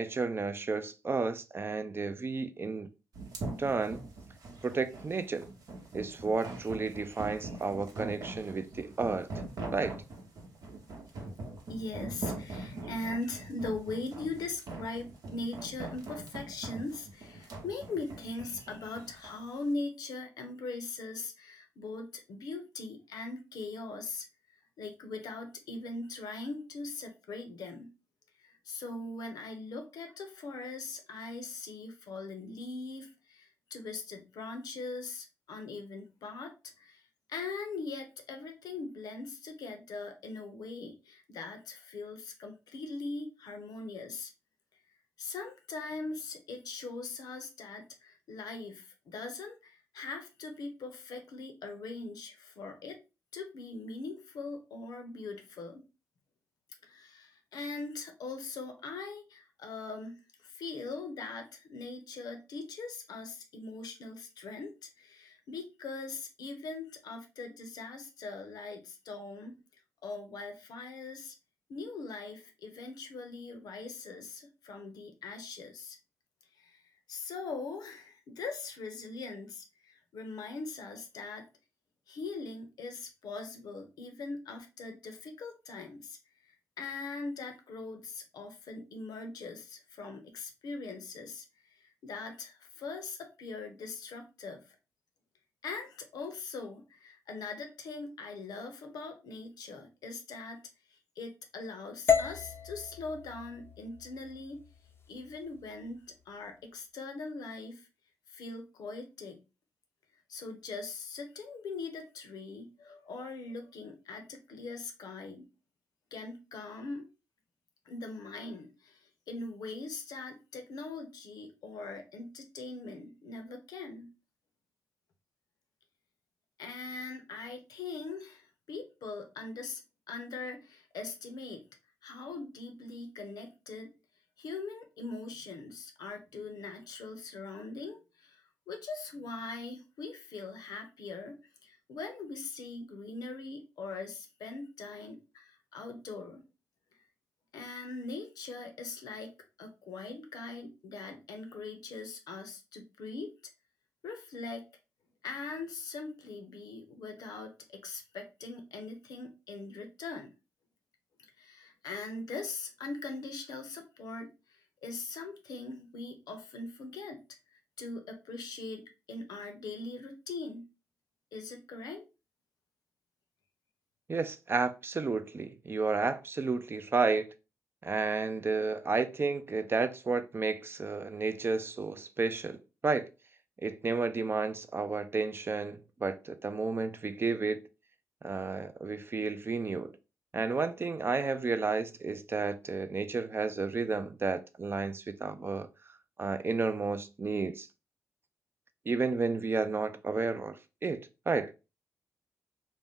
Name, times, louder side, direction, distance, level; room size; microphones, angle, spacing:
voice 1, 0.0-2.9 3.6-4.0 4.6-5.5 5.9-9.3 9.7-10.0 174.1-177.3 177.8-183.1 183.6-187.6 188.2-189.9 190.3-195.7 196.2-197.7 198.9-201.5, right 4 dB, 35° right, 0.4 m, -32 dB
sound 1, 3.1-19.4, right 2 dB, 75° right, 0.8 m, -42 dB
voice 2, 11.7-24.3 24.8-27.9 28.4-37.0 37.3-44.3 45.2-53.0 53.3-55.8 56.8-69.6 70.0-71.3 71.7-76.0 76.6-76.8 77.1-81.5 82.1-86.2 86.8-91.4 91.8-94.7 95.6-100.6 101.2-104.6 105.1-107.9 108.3-109.4 110.3-115.5 116.1-117.1 117.9-124.1 126.6-129.8 130.1-131.6 132.0-133.9 134.4-141.4 141.6-146.4 147.5-149.3 149.6-153.3 154.0-154.7 155.2-160.3 161.4-167.2 167.8-170.6 171.3-172.1, left 3 dB, 85° left, 0.6 m, -41 dB
sound 2, 102.1-106.2, left 7 dB, 35° left, 0.4 m, -34 dB
2.5 x 2.1 x 3.5 m
cardioid pair, 60°, 6 cm